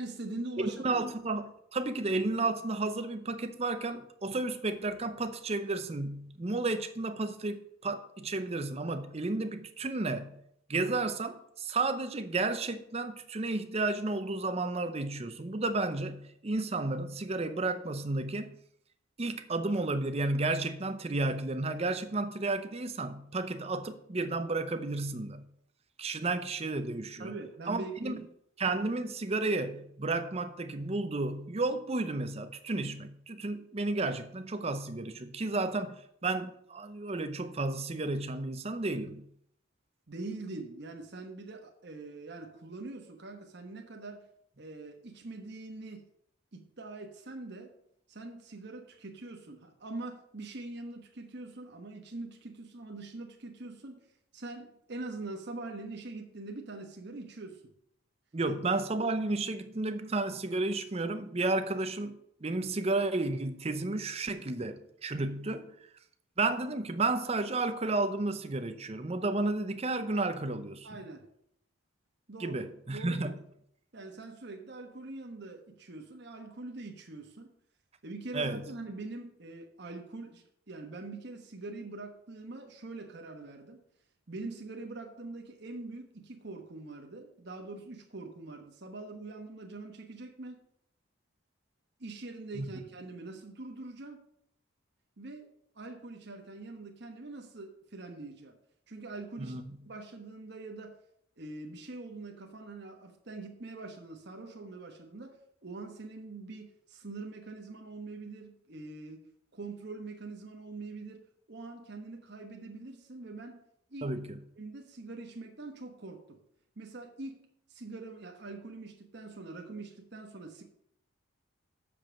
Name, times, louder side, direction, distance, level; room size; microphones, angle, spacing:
voice 1, 0.0-1.0 27.2-28.2 40.1-44.2 44.6-46.1 46.5-47.7 48.1-54.1 54.3-57.6 58.4-58.6 70.8-71.3 72.3-72.6 72.9-73.4 73.9-77.5 78.0-83.8 84.3-90.6 92.0-94.2 95.2-95.5 95.7-98.5 98.9-99.6 99.9-100.9 101.4-109.2 109.5-113.6 113.9-114.1 114.6-116.4 116.8-120.6, right 2 dB, 55° right, 1.1 m, -43 dB
voice 2, 0.6-1.5 1.7-10.4 10.7-18.6 19.2-25.5 26.0-27.3 27.7-28.2 28.6-39.3 58.3-65.7 66.4-71.0 72.4-73.4 78.3-78.7 92.5-92.7 99.4-99.8 114.0-114.4, right 2 dB, 30° right, 0.6 m, -32 dB
7.5 x 5.2 x 7.4 m
head